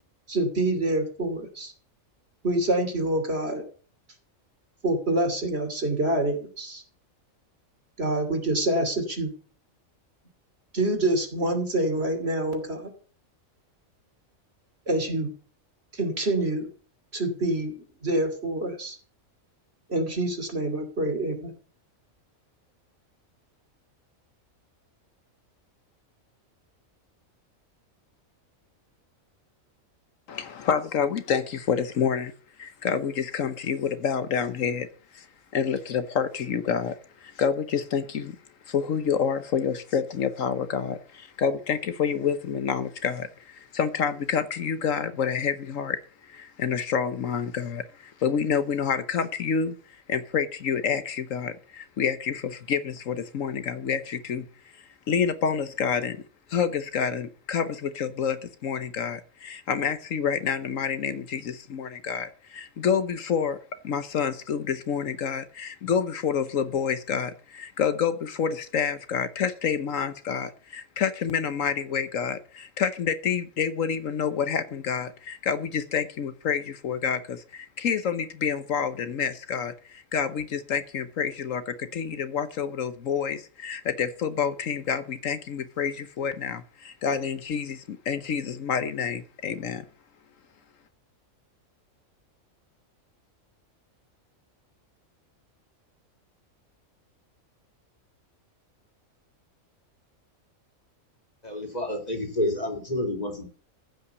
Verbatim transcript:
to be there for us. We thank you, oh God, for blessing us and guiding us. God, we just ask that you do this one thing right now, oh God, as you continue to be there for us. In Jesus' name I pray, amen. Father God, we thank you for this morning. God, we just come to you with a bowed down head and lifted up heart to you, God. God, we just thank you for who you are, for your strength and your power, God. God, we thank you for your wisdom and knowledge, God. Sometimes we come to you, God, with a heavy heart and a strong mind, God. But we know we know how to come to you and pray to you and ask you, God. We ask you for forgiveness for this morning, God. We ask you to lean upon us, God, and hug us, God, and cover us with your blood this morning, God. I'm asking you right now in the mighty name of Jesus this morning, God. Go before my son's school this morning, God. Go before those little boys, God. God, go before the staff, God. Touch their minds, God. Touch them in a mighty way, God. Touch them that they, they wouldn't even know what happened, God. God, we just thank you and praise you for it, God, because kids don't need to be involved in mess, God. God, we just thank you and praise you, Lord. God, continue to watch over those boys at that football team, God. We thank you and we praise you for it now. God, in Jesus, in Jesus' mighty name, amen. Heavenly Father, thank you for this opportunity once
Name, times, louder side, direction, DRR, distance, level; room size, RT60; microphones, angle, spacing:
voice 1, 0.3-1.7 2.4-3.6 4.8-6.8 8.0-9.3 10.7-12.9 14.9-15.3 15.9-16.7 17.1-17.7 18.0-19.0 19.9-21.5, right 1 dB, 50° right, 4 dB, 3.0 m, -26 dB
voice 2, 30.3-32.3 32.6-34.9 35.1-35.3 35.5-38.4 38.7-46.0 46.2-54.5 54.8-56.2 56.5-89.8, left 7 dB, 70° left, 11 dB, 1.3 m, -28 dB
voice 3, 101.4-103.5, left 1 dB, 30° left, 3 dB, 2.8 m, -29 dB
15.0 x 5.8 x 8.0 m, 0.42 s
omnidirectional pair, 1.4 m